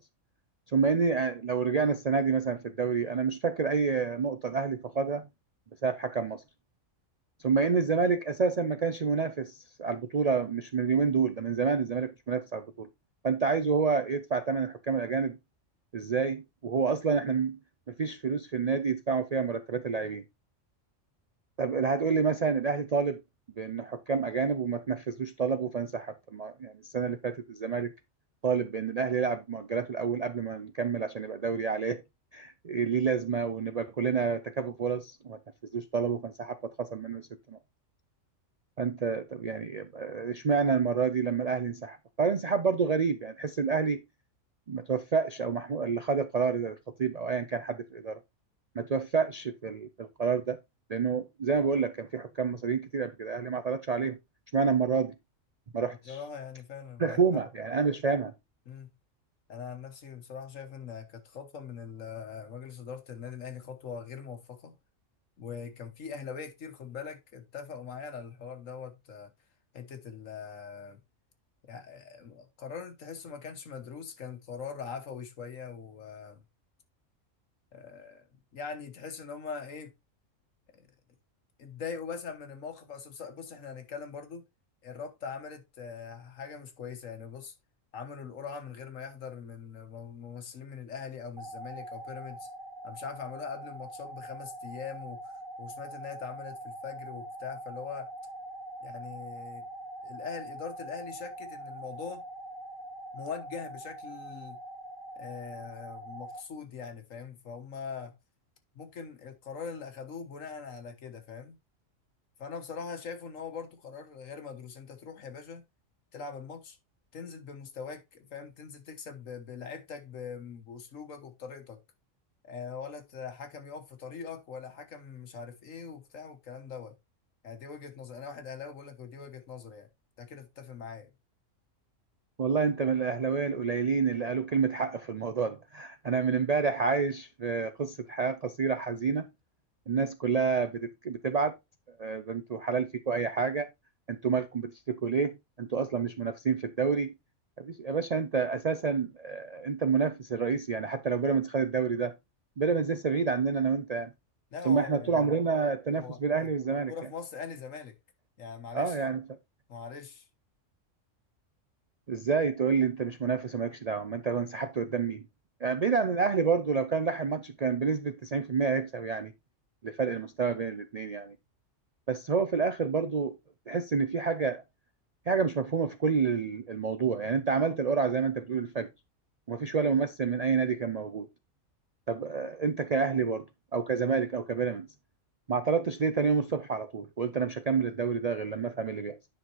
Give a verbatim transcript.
ثم اني لو رجعنا السنه دي مثلا في الدوري انا مش فاكر اي نقطه الاهلي فقدها بسبب حكم مصري. ثم ان الزمالك اساسا ما كانش منافس على البطوله، مش من اليومين دول، ده من زمان الزمالك مش منافس على البطوله. فانت عايزه هو يدفع ثمن الحكام الاجانب ازاي وهو اصلا احنا مفيش فلوس في النادي يدفعوا فيها مرتبات اللاعبين؟ طب اللي هتقول لي مثلا الاهلي طالب بان حكام اجانب وما تنفذلوش طلبه فانسحب. طب يعني السنه اللي فاتت الزمالك طالب بان الاهلي يلعب مؤجلاته الاول قبل ما نكمل عشان يبقى دوري عليه ليه لازمه ونبقى كلنا تكافؤ فرص، وما تنفذلوش طلبه فانسحب فاتخصم منه ست نقط. فانت طب يعني اشمعنى المره دي لما الاهلي انسحب؟ فالانسحاب برضو غريب، يعني تحس الاهلي ما توفقش، او محمود اللي خد القرار زي الخطيب او ايا كان حد في الاداره ما توفقش في القرار ده، لانه زي ما بقول لك كان في حكام مصريين كتير قبل كده الاهلي ما اعترضش عليهم. اشمعنى المره دي ما رحتش؟ بصراحة يعني فعلا مفهومه، يعني انا مش فاهمها. مم. انا عن نفسي بصراحه شايف ان كانت خطوه من ال- مجلس اداره النادي الاهلي، خطوه غير موفقه. وكان في اهلاويه كتير خد بالك اتفقوا معايا على الحوار دوت آه، حته ال آه، يعني قرار تحسه ما كانش مدروس، كان قرار عفوي شويه و آه، يعني تحس ان هما ايه اتضايقوا مثلا من الموقف. اصل بص بص احنا هنتكلم برضو، الرابطة عملت آه، حاجة مش كويسة يعني. بص، عملوا القرعة من غير ما يحضر من م- ممثلين من الأهلي أو من الزمالك أو بيراميدز. أنا مش عارف، عملوها قبل الماتشات بخمس أيام و... وسمعت إن هي اتعملت في الفجر وبتاع، فاللي هو يعني الأهلي، إدارة الأهلي شكت إن الموضوع موجه بشكل آه، مقصود يعني، فاهم؟ فهم ممكن القرار اللي أخدوه بناء على كده، فاهم؟ فانا بصراحه شايفه ان هو برضو قرار غير مدروس. انت تروح يا باشا تلعب الماتش، تنزل بمستواك، فاهم؟ تنزل تكسب ب- بلعبتك ب- باسلوبك وبطريقتك. آه، ولا ت- حكم يقف في طريقك، ولا حكم مش عارف ايه وبتاع والكلام دوت. يعني دي وجهه نظر، انا واحد اهلاوي بقول لك، ودي وجهه نظري، يعني انت كده تتفق معايا. والله انت من الاهلاويه القليلين اللي قالوا كلمه حق في الموضوع ده. انا من امبارح عايش في قصه حياه قصيره حزينه. الناس كلها بتت- بتبعت آه، ده انتوا حلال فيكم اي حاجه، انتوا مالكم بتشتكوا ليه، انتوا اصلا مش منافسين في الدوري. مفيش- يا باشا انت اساسا آه، انت المنافس الرئيسي، يعني حتى لو بيراميدز خد الدوري ده بيراميدز لسه بعيد عننا انا وانت يعني. لا ثم احنا هو طول عمرنا التنافس هو بالاهلي الكوره والزمالك في يعني. مصر اهلي زمالك يعني، اه معلش. يعني ف- معلش. ازاي تقول لي انت مش منافس ومالكش دعوه؟ ما انت انسحبت قدام مين؟ يعني بعيد عن الاهلي برضو لو كان لاحق الماتش كان بنسبه تسعين في المية هيكسب يعني، لفرق المستوى بين الاثنين يعني. بس هو في الاخر برضو تحس ان في حاجه في حاجه مش مفهومه في كل الموضوع. يعني انت عملت القرعه زي ما انت بتقول الفجر، ومفيش ولا ممثل من اي نادي كان موجود. طب آه، انت كاهلي برضو او كزمالك او كبيراميدز ما اعترضتش ليه تاني يوم الصبح على طول وقلت انا مش هكمل الدوري ده غير لما افهم إيه اللي بيحصل؟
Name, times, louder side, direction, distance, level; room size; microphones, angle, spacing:
voice 1, 0.7-5.3 5.8-6.4 7.4-12.9 13.2-15.4 15.9-17.6 17.9-20.2 21.6-23.2 23.6-27.9 28.4-32.0 32.3-35.4 35.7-37.6 38.8-44.0 44.7-48.2 48.7-50.6 50.9-54.2 54.5-55.1 55.7-56.2 57.0-58.3 132.4-139.3 139.9-141.6 142.0-143.7 144.1-147.1 147.6-152.1 152.6-154.1 154.6-156.9 158.7-159.2 162.1-165.3 165.6-169.3 169.8-171.4 172.1-173.4 173.7-174.6 175.3-178.9 179.5-181.3 182.1-183.5 183.7-184.9 185.5-189.2, right 5 dB, 50° right, 0.4 m, -28 dB
voice 2, 56.0-57.4 58.7-58.9 59.5-64.8 65.4-69.3 69.7-71.0 71.7-76.4 77.7-78.3 78.5-79.9 80.7-80.9 81.6-84.5 84.8-87.5 87.9-92.5 92.8-98.1 98.8-99.7 100.0-102.2 103.1-104.6 105.2-108.1 108.7-111.6 112.4-115.6 116.1-116.8 117.1-121.8 122.4-127.0 127.4-129.9 130.2-131.1 154.5-155.4 155.9-156.5 156.9-158.0 158.4-159.0 159.7-160.2, left 6 dB, 75° left, 1.6 m, -42 dB
sound 1, 91.4-106.4, right 1 dB, 80° right, 1.8 m, -43 dB
9.7 x 5.7 x 2.9 m
omnidirectional pair, 1.4 m